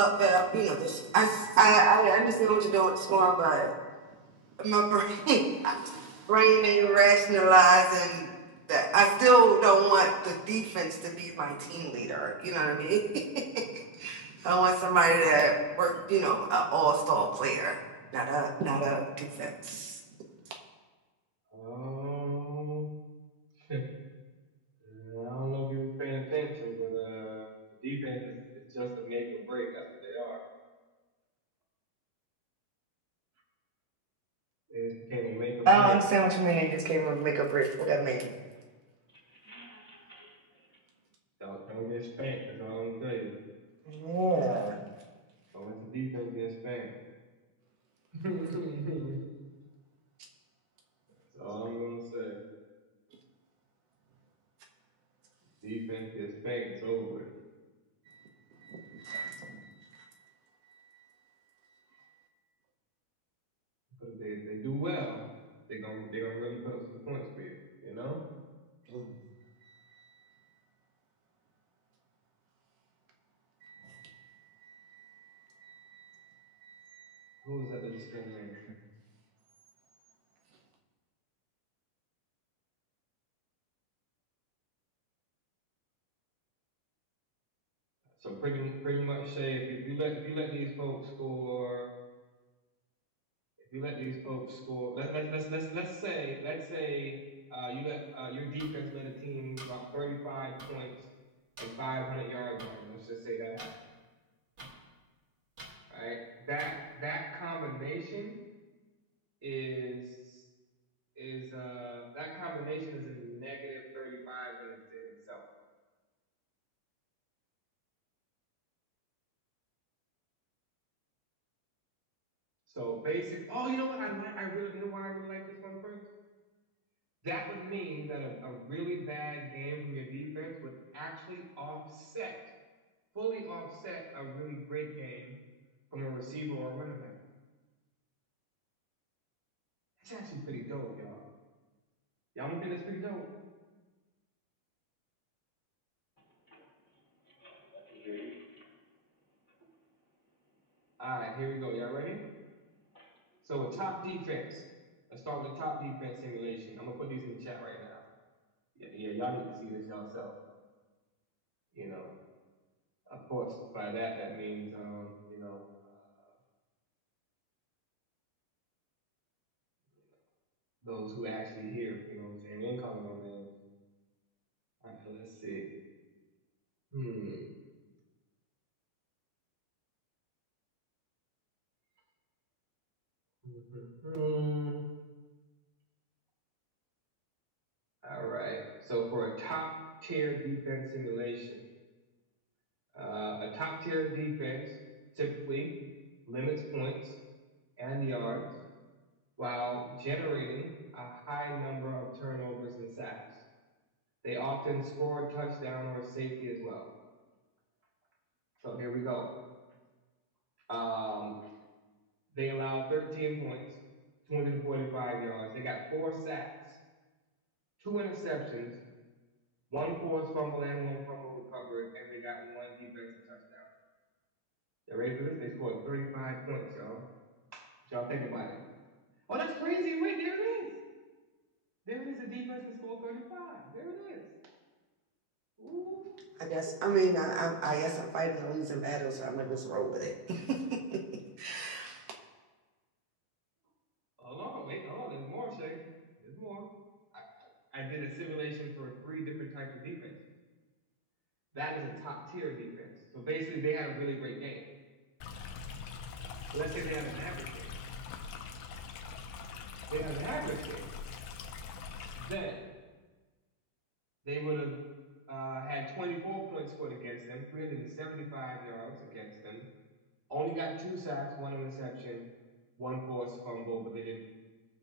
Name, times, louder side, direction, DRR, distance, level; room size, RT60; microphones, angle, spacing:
voice 1, 0.0-3.7 4.6-8.3 8.7-13.0 13.6-17.8 18.1-20.0 35.7-38.3 43.9-44.8 58.6-59.4 68.9-69.1 73.6-74.2 74.6-75.2 75.6-76.2 76.6-77.3 236.5-240.6 241.4-242.0, right 4 dB, 80° right, 2 dB, 2.5 m, -26 dB
voice 2, 21.5-22.9 23.6-23.9 24.8-27.5 27.8-30.4 34.7-36.0 41.4-43.3 45.5-46.9 48.1-49.3 51.3-52.4 55.6-57.3 64.0-65.3 65.7-68.2 77.4-78.5 88.2-91.9 93.7-97.2 97.5-100.9 101.6-103.7 105.9-108.3 109.4-110.4 111.1-115.4 122.7-126.0 127.2-132.3 133.1-135.4 135.9-137.1 140.0-141.2 142.3-143.2 151.0-152.2 153.4-154.6 155.1-158.1 158.7-160.3 161.7-162.1 163.1-166.1 170.8-173.5 174.8-175.7 176.9-177.5 183.4-184.9 188.0-189.7 190.0-191.7 192.9-194.8 195.1-195.7 196.3-197.2 197.8-198.5 199.4-203.2 204.2-206.9 208.6-209.3 210.7-211.4 212.3-213.6 214.3-216.8 217.8-218.7 219.7-223.7 224.9-227.0 227.5-228.6 229.3-230.7 231.8-234.2 235.6-236.8 238.9-239.0 244.2-245.9 246.2-246.7 247.1-250.1 251.5-254.6 256.5-257.7 259.9-260.9 262.2-262.6 264.2-264.8 265.3-269.6 270.3-272.3 272.8-274.2, right 2 dB, 15° right, -2 dB, 0.9 m, -37 dB
voice 3, 39.3-40.4 146.5-146.6 147.4-148.4 152.9-153.1, left 3 dB, 40° left, -3 dB, 1.2 m, -49 dB
sound 1, 98.6-98.7 99.6-99.7 100.6-100.7 101.6-101.7 102.6-102.7 103.6-103.7 104.6-104.7 105.6-105.7 106.6-106.7, right 1 dB, 50° right, 1.1 m, -46 dB
Stream, 255.2-262.3, left 5 dB, 80° left, 2.0 m, -43 dB
19.0 x 6.7 x 2.7 m, 1.3 s
omnidirectional pair, 3.7 m